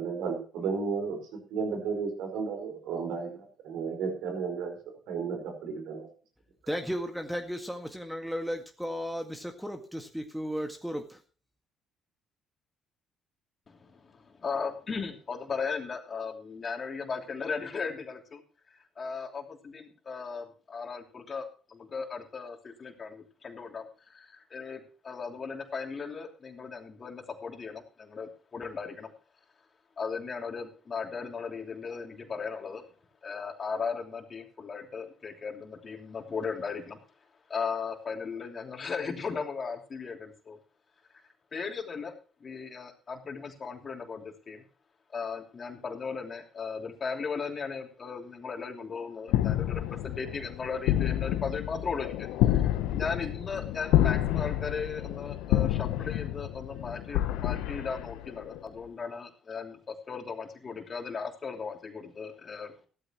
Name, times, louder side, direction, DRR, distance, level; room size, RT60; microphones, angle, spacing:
voice 1, 0.0-4.7 5.1-6.1 6.6-6.7, right 5 dB, 65° right, 4 dB, 5.0 m, -33 dB
voice 2, 6.7-11.2, equal, ahead, 5 dB, 1.8 m, -35 dB
voice 3, 13.7-18.4 18.7-29.1 30.0-32.8 33.2-37.0 37.5-40.6 41.5-42.1 42.4-44.6 45.1-62.9, left 5 dB, 40° left, 3 dB, 3.0 m, -37 dB
sound 1, 49.3-58.6, left 13 dB, 70° left, 0.9 m, -29 dB
15.5 x 13.5 x 3.1 m, 0.39 s
hypercardioid pair, 50°, 0 cm